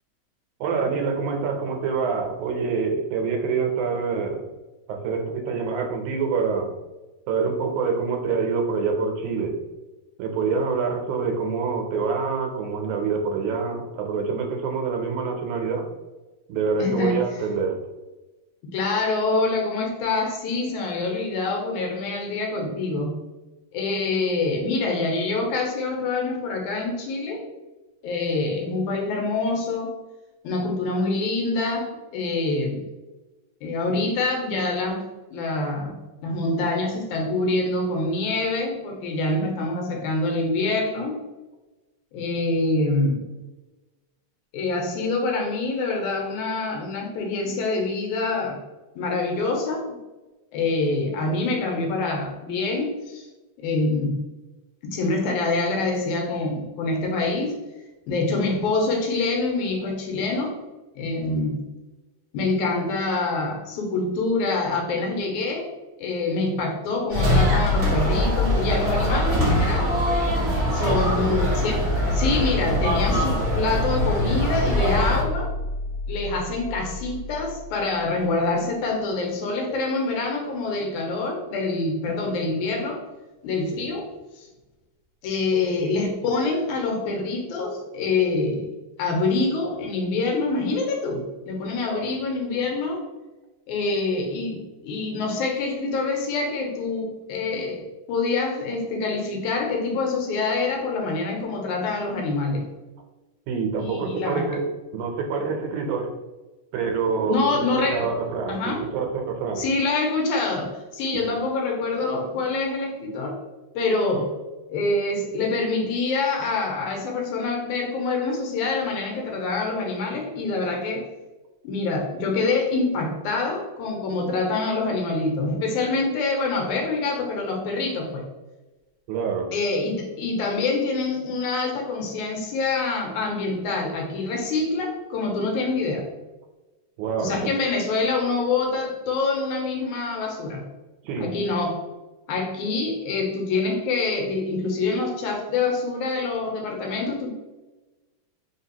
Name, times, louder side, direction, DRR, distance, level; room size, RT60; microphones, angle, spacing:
voice 1, 0.6-4.4 4.9-6.7 7.3-9.6 10.2-15.9 16.5-17.8 70.8-71.4 91.9-92.1 103.5-104.6 104.9-106.1 106.7-109.7 111.1-111.2 129.1-129.5 137.0-137.5 141.0-141.3, right 5 dB, 90° right, 4 dB, 2.1 m, -26 dB
voice 2, 16.8-17.2 18.7-23.2 23.7-27.5 28.0-30.0 30.4-32.8 33.6-36.0 36.2-41.2 42.1-43.3 44.5-48.6 49.0-49.9 50.5-53.3 53.6-54.2 54.8-57.6 58.1-60.5 61.0-61.6 62.3-65.7 66.0-70.0 70.7-75.5 76.1-83.0 83.4-84.1 84.4-84.5 85.2-88.7 89.0-93.0 93.7-102.7 103.8-104.5 107.2-108.1 108.5-108.8 109.6-113.4 113.8-114.3 114.7-121.1 121.6-128.3 129.5-136.1 137.2-140.7 141.2-141.8 142.3-147.3, left 3 dB, 90° left, 1 dB, 2.2 m, -26 dB
sound 1, 67.1-75.2, left 1 dB, 60° right, 0.7 m, -22 dB
sound 2, 72.2-78.7, left 1 dB, 40° left, 0.7 m, -32 dB
4.4 x 3.2 x 2.8 m, 1.1 s
omnidirectional pair, 3.4 m